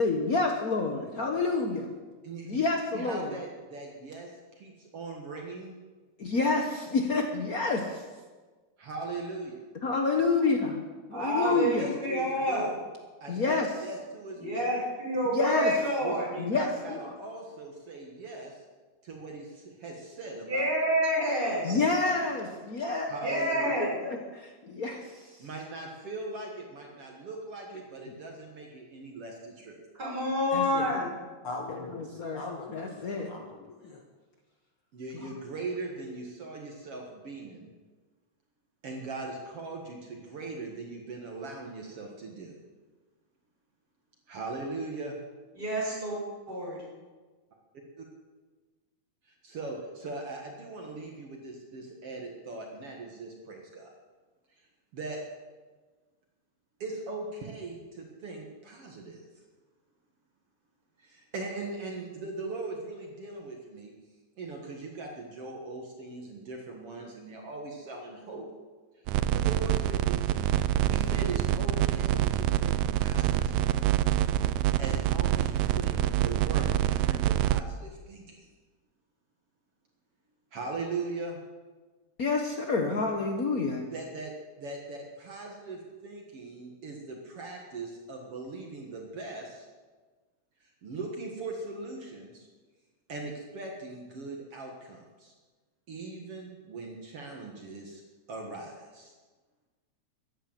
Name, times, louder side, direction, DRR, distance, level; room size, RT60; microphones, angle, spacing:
voice 1, 0.0-1.8 2.4-3.3 6.2-8.0 9.8-10.8 11.1-11.9 13.3-13.7 15.3-15.7 16.4-17.1 21.6-23.2 23.8-25.2 30.5-30.9 31.9-32.4 32.7-33.3 82.2-83.8, left 3 dB, 90° left, 3 dB, 0.7 m, -28 dB
voice 2, 2.2-2.6 2.9-5.8 8.8-9.6 11.2-12.7 13.2-14.6 16.0-18.6 19.0-20.6 21.7-22.2 23.1-23.8 25.4-29.8 34.9-37.7 38.8-42.6 44.3-45.2 48.0-48.1 49.3-53.9 54.9-55.2 56.8-59.3 61.0-63.9 64.4-68.5 69.3-70.6 70.9-73.7 74.8-78.5 80.5-81.4 83.9-84.3 84.6-89.7 90.6-92.5 93.1-95.3 95.9-98.0 98.3-99.1, right 3 dB, 55° right, 1 dB, 2.4 m, -40 dB
voice 3, 11.1-12.6 14.4-16.3 20.4-21.8 23.2-24.0 29.9-31.1 45.5-46.2 46.5-46.8, equal, 30° right, -5 dB, 6.7 m, -28 dB
voice 4, 31.4-34.0, left 2 dB, 55° left, 2 dB, 2.0 m, -41 dB
sound 1, 69.1-77.6, right 12 dB, 90° right, 2.1 m, -26 dB
14.5 x 10.5 x 7.5 m, 1.3 s
omnidirectional pair, 3.4 m